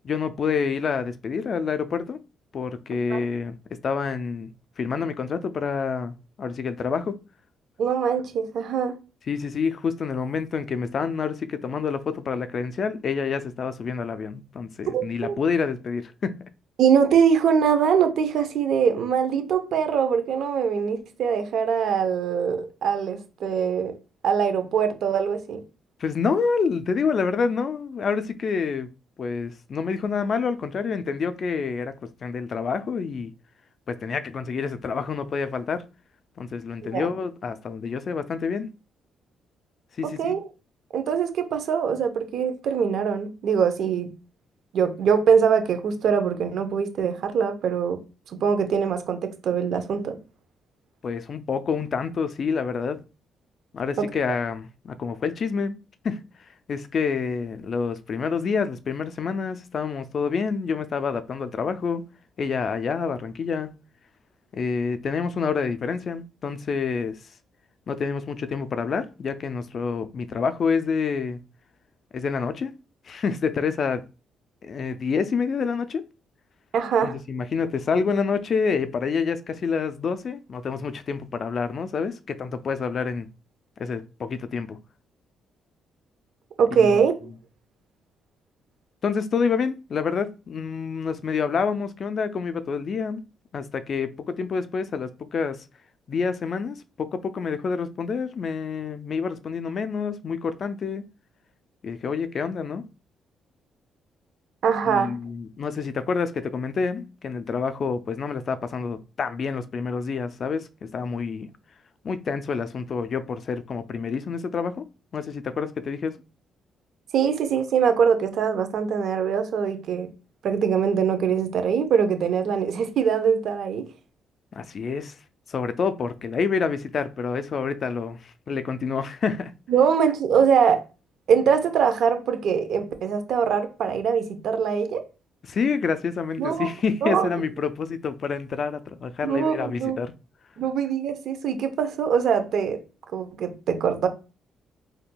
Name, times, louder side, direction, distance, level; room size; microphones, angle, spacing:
voice 1, 0.0-2.2 2.5-3.6 3.8-7.2 9.3-16.5 26.0-28.9 29.2-33.3 33.9-35.9 36.4-38.7 40.0-40.3 51.0-53.0 53.7-55.8 56.0-56.2 56.7-62.1 62.4-63.7 64.5-67.2 67.9-71.4 72.1-72.7 73.1-74.0 74.6-76.0 77.0-83.3 83.8-84.8 86.7-87.1 89.0-93.2 93.5-95.6 96.1-101.1 101.8-102.9 104.9-111.5 112.0-114.8 115.1-116.2 124.5-125.2 125.5-129.5 135.5-140.1, left 5 dB, 50° left, 0.3 m, -28 dB
voice 2, 7.8-9.0 14.9-15.4 16.8-23.9 24.2-25.6 36.8-37.1 40.2-40.4 40.9-44.1 44.7-48.0 48.3-50.2 54.0-54.1 76.7-77.2 86.6-87.1 104.6-105.1 117.1-120.1 120.4-123.9 129.7-130.8 131.3-135.0 136.4-136.7 137.0-137.3 139.2-140.0 140.6-142.8 143.1-144.1, right 7 dB, 70° right, 0.6 m, -23 dB
3.8 x 2.7 x 2.2 m
cardioid pair, 90°, 0 cm